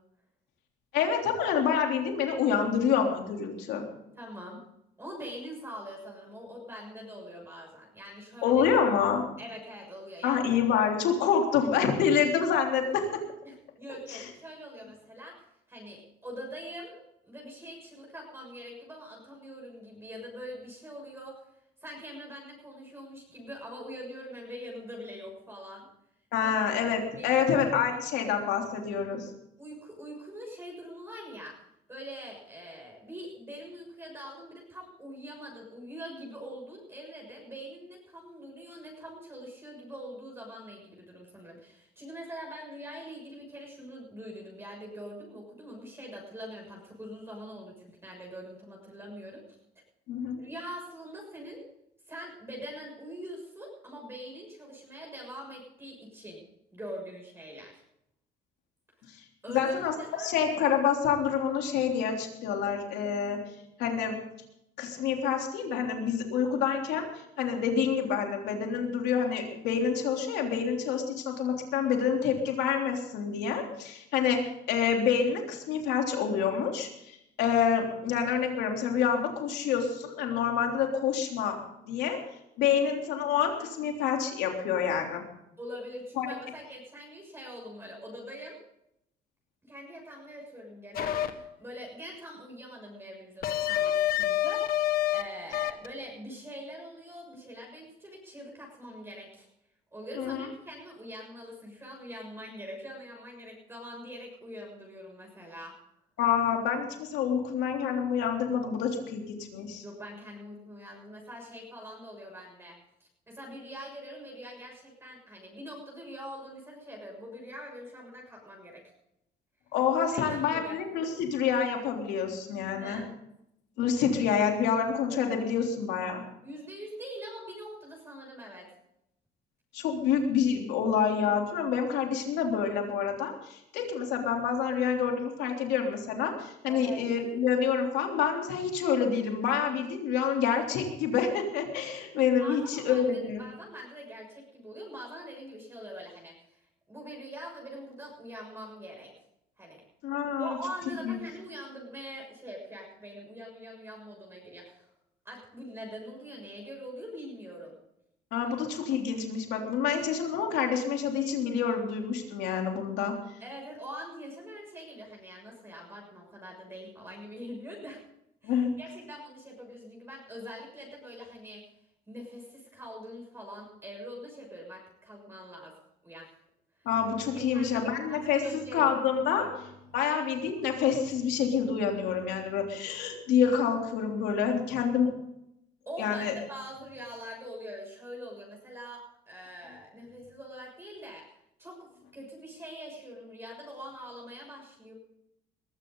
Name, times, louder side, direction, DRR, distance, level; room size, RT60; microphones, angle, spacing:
voice 1, 0.9-3.8 8.4-9.2 10.2-13.2 26.3-29.3 50.1-50.4 59.5-59.9 60.2-63.4 63.8-64.2 64.8-67.1 67.4-81.6 81.9-82.2 82.6-85.2 86.2-86.3 100.2-100.5 106.2-109.8 119.7-123.0 123.8-126.2 129.7-143.4 150.0-150.6 151.0-151.1 158.3-163.2 168.4-168.8 176.8-179.5 179.9-185.1 186.0-186.3, left 7 dB, 85° left, 2 dB, 3.5 m, -27 dB
voice 2, 4.2-4.6 5.0-8.6 9.4-11.5 13.4-21.5 21.8-25.9 26.4-26.5 27.1-28.2 29.6-31.6 31.9-49.6 50.4-51.7 52.1-56.4 56.7-57.8 59.0-59.1 59.4-60.3 85.6-88.6 89.6-99.5 99.9-105.8 109.8-118.9 120.1-120.8 122.8-123.1 126.4-128.7 136.7-137.0 142.4-146.6 146.9-149.1 149.6-149.8 150.4-154.9 155.2-157.8 158.4-158.5 163.4-168.0 168.4-171.7 172.1-175.8 176.0-176.3 176.7-176.9 177.3-179.0 179.4-179.5 185.8-194.9, equal, 15° right, 0 dB, 6.8 m, -44 dB
sound 1, 90.9-91.3 93.4-95.2 95.5-95.9, left 12 dB, 60° left, 1.5 m, -27 dB
21.0 x 15.0 x 4.0 m, 0.79 s
cardioid pair, 110°, 17 cm